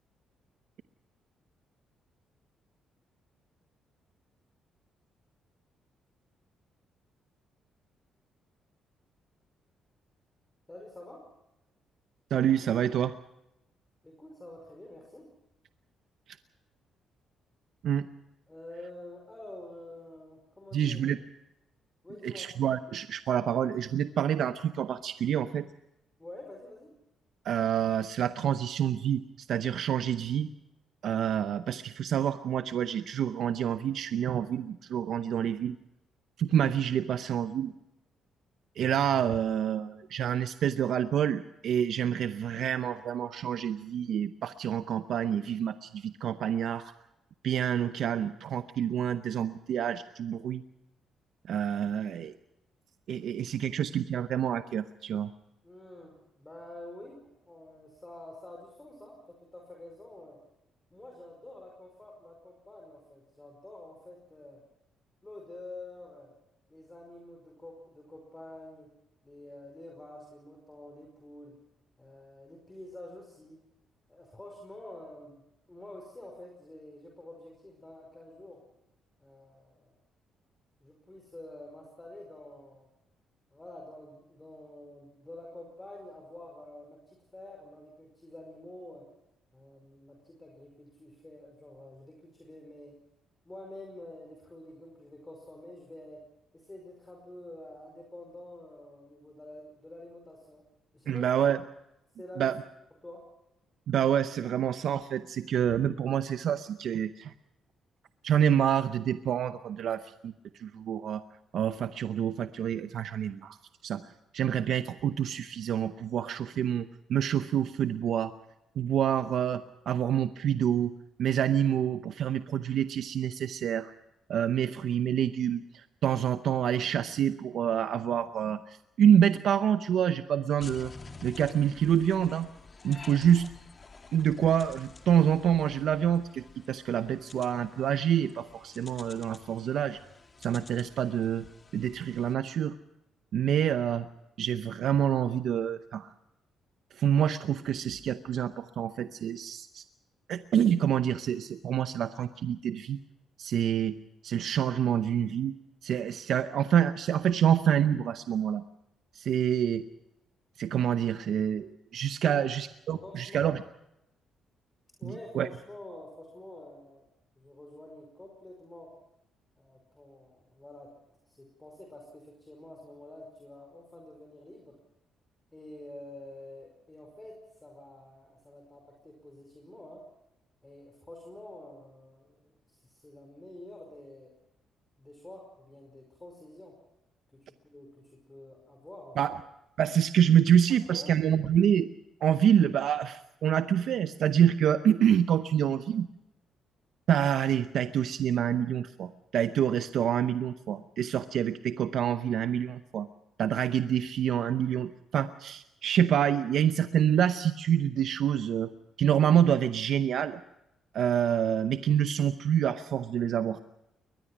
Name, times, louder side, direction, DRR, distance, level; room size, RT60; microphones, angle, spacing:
voice 1, 10.7-11.2 14.0-15.2 18.5-21.1 22.0-22.5 26.2-26.9 53.2-53.3 53.6-53.8 55.6-60.4 60.9-64.6 65.2-66.3 66.7-68.9 69.2-71.6 72.0-73.6 74.1-75.4 75.7-78.6 79.2-79.9 80.8-82.9 83.5-89.0 89.5-93.0 93.4-96.2 96.5-100.6 100.9-101.3 102.2-102.5 103.0-103.2 133.2-133.3 162.2-162.5 162.9-163.5 165.0-167.1 167.4-168.9 169.6-170.9 171.3-174.7 175.5-180.0 180.6-184.3 185.0-186.7 187.3-189.2 190.9-191.1, left 1 dB, 15° left, 1 dB, 5.0 m, -48 dB
voice 2, 12.3-13.1 17.8-18.1 20.7-21.2 22.2-25.7 27.4-30.5 31.0-35.8 36.4-37.7 38.8-46.9 47.4-50.6 51.5-52.3 53.1-55.3 101.1-101.6 102.4-102.6 103.9-107.3 108.2-111.2 111.5-113.6 113.8-118.3 118.8-120.9 121.2-123.9 124.3-130.9 131.2-132.5 132.8-133.5 134.1-140.0 140.4-141.5 141.7-142.8 143.3-144.1 144.4-146.1 146.9-149.8 150.3-153.0 153.4-154.0 154.2-155.5 155.8-158.6 159.1-159.9 160.6-163.6 165.0-165.5 189.2-189.4 189.8-191.9 192.2-196.1 197.1-203.1 203.4-208.7 209.0-210.4 210.9-213.6, right 9 dB, 70° right, 11 dB, 0.7 m, -27 dB
sound 1, 130.6-142.3, left 3 dB, 35° left, 2.3 m, -51 dB
22.5 x 20.0 x 6.0 m, 0.87 s
cardioid pair, 90°, 0 cm